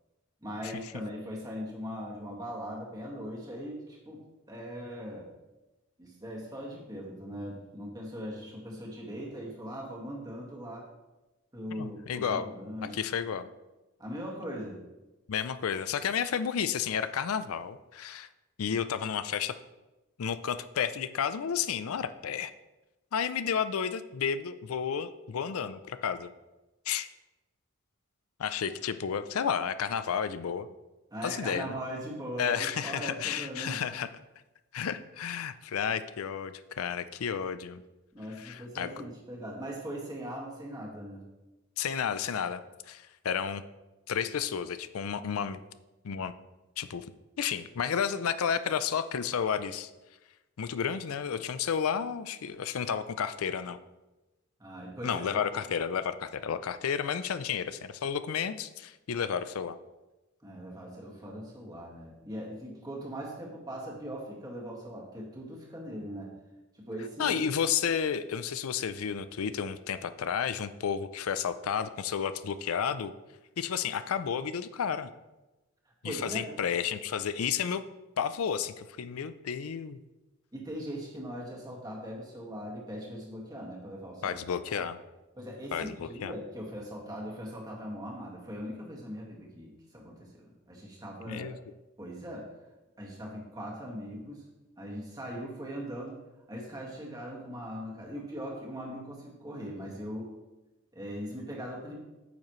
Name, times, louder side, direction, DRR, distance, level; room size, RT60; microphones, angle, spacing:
voice 1, 0.4-5.3 6.0-10.9 11.5-13.0 14.0-14.8 31.1-33.8 38.1-41.3 54.6-55.4 60.4-66.3 66.7-67.4 76.0-76.6 80.5-84.4 84.7-84.9 85.4-91.5 92.0-92.5 93.0-94.5 94.8-100.3 100.9-102.0, equal, 20° right, -2 dB, 1.8 m, -40 dB
voice 2, 11.8-12.5 12.9-13.5 15.3-18.3 18.6-19.5 20.2-22.5 23.1-26.3 26.9-27.1 28.4-30.7 31.2-31.7 32.4-34.1 34.7-37.8 38.4-38.9 41.8-42.6 42.9-43.6 44.1-45.6 46.0-46.3 46.8-47.1 47.4-49.9 50.6-53.8 55.0-59.8 67.2-73.1 73.6-75.1 76.0-77.8 78.2-80.0 84.2-85.0 85.7-86.3 91.3-91.6, left 7 dB, 90° left, 12 dB, 0.4 m, -32 dB
9.4 x 7.3 x 3.1 m, 1.0 s
head